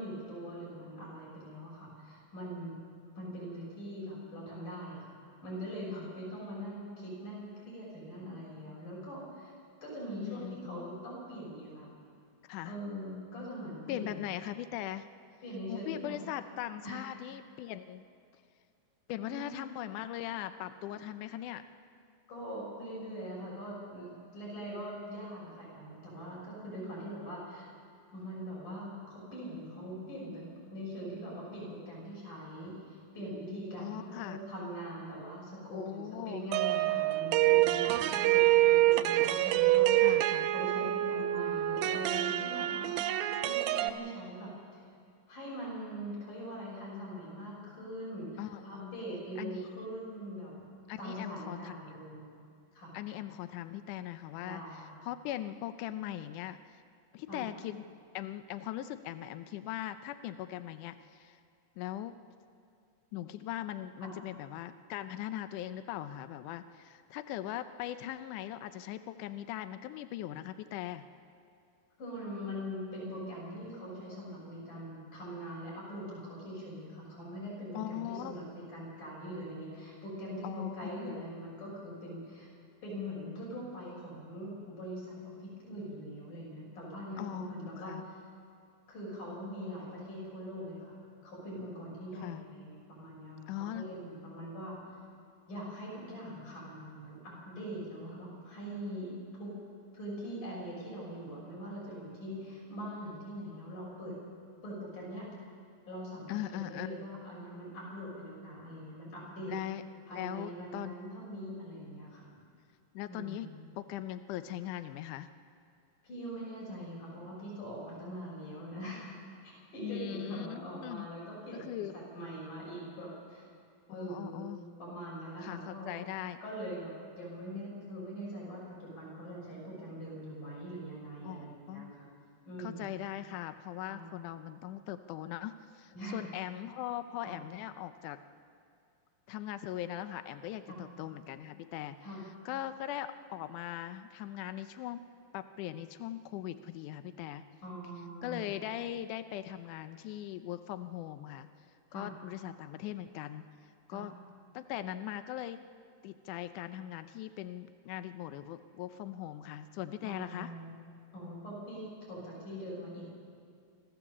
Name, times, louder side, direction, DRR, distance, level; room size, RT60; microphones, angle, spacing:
voice 1, 0.0-2.7 3.1-5.2 5.4-9.6 9.8-11.9 12.6-14.2 15.4-16.2 16.8-17.0 19.2-19.5 22.3-27.7 28.1-30.4 30.7-40.1 40.5-43.1 43.4-44.9 45.3-50.5 51.0-52.3 52.7-53.0 54.4-54.8 57.3-57.5 64.0-64.1 72.0-82.5 82.8-88.2 88.9-94.8 95.5-99.5 99.9-104.1 104.6-105.2 105.9-109.5 110.1-112.3 113.1-113.6 116.0-119.1 119.4-123.5 123.9-126.0 126.4-132.1 132.5-133.0 133.9-134.1 135.9-136.3 137.2-137.4 140.7-140.8 142.0-142.2 147.6-148.5 151.9-152.1 153.9-154.1 160.0-160.7 161.1-163.1, equal, 55° left, -5 dB, 8.4 m, -42 dB
voice 2, 10.2-10.9 12.4-12.8 13.9-15.1 15.7-18.0 19.1-21.6 26.8-26.9 33.8-34.4 35.7-36.4 39.9-40.5 48.4-49.0 49.4-49.6 50.9-51.8 52.9-56.8 57.1-57.8 58.1-61.4 61.8-62.2 63.1-71.1 77.7-78.3 80.4-81.2 87.2-87.5 87.8-88.0 92.2-92.4 93.5-93.9 106.3-106.9 109.5-109.8 110.1-110.9 112.9-113.5 113.8-115.3 119.8-121.1 121.5-121.9 123.9-124.6 125.4-126.4 131.2-131.9 132.6-138.2 139.3-142.0 142.5-145.0 145.3-147.4 148.2-151.5 151.9-153.5 153.9-154.1 154.5-155.6 156.0-160.5, left 13 dB, 80° left, 10 dB, 1.8 m, -40 dB
sound 1, 36.5-43.9, right 15 dB, 80° right, 2.4 m, -26 dB
27.0 x 14.0 x 7.3 m, 2.4 s
omnidirectional pair, 4.3 m